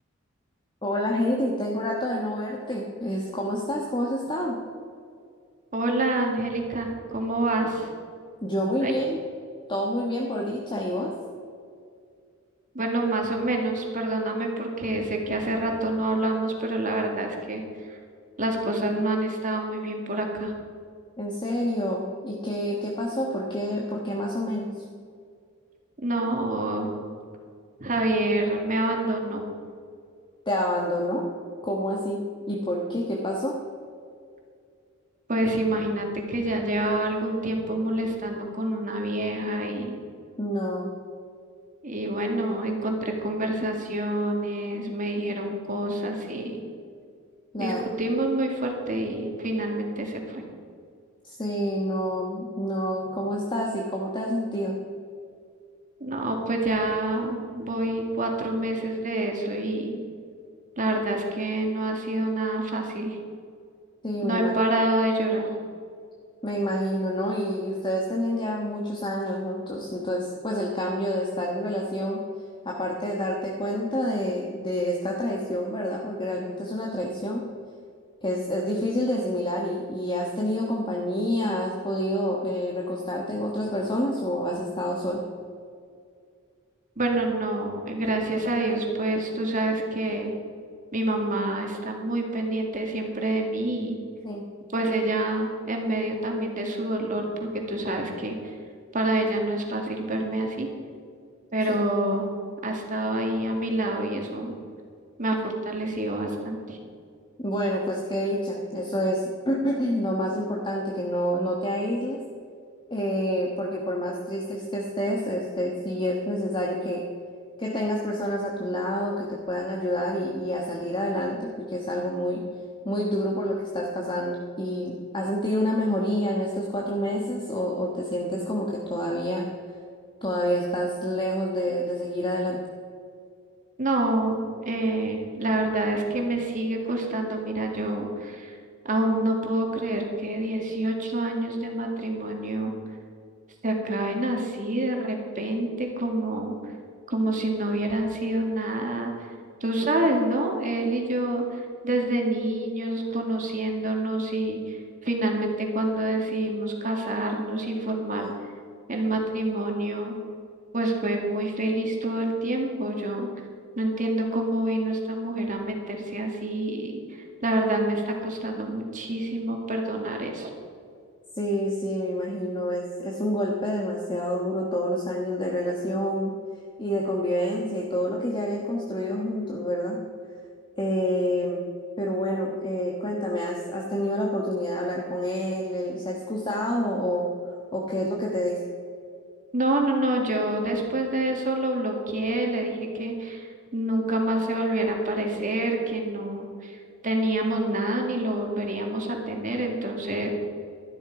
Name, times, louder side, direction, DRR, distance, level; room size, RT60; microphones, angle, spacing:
voice 1, 0.8-4.6 8.4-9.2 9.7-11.1 21.2-24.7 30.5-31.2 31.6-32.2 32.5-33.5 40.4-40.9 47.5-47.8 51.2-54.8 64.0-64.5 66.4-72.2 72.6-77.4 78.2-85.2 94.2-94.4 107.4-112.2 112.9-117.0 117.6-122.4 122.8-129.5 130.2-132.6 158.1-158.3 171.4-176.3 176.8-180.0 180.8-181.6 182.0-187.3 187.7-188.6, equal, 25° left, -1 dB, 1.3 m, -28 dB
voice 2, 5.7-7.9 8.8-8.9 12.7-17.6 17.9-18.0 18.4-20.5 26.0-26.9 27.8-29.4 35.3-40.0 41.8-46.6 47.6-50.4 56.0-60.0 60.8-63.2 64.2-65.5 87.0-90.3 90.9-94.0 94.7-98.4 98.9-100.7 101.5-102.3 102.6-104.5 105.2-106.8 133.8-138.6 138.8-142.7 143.6-146.5 147.1-149.3 149.6-158.2 158.9-160.2 160.7-163.3 163.8-167.0 167.4-170.5 189.5-200.3, right 1 dB, 40° right, 2 dB, 2.2 m, -27 dB
12.5 x 12.0 x 4.8 m, 2.2 s
head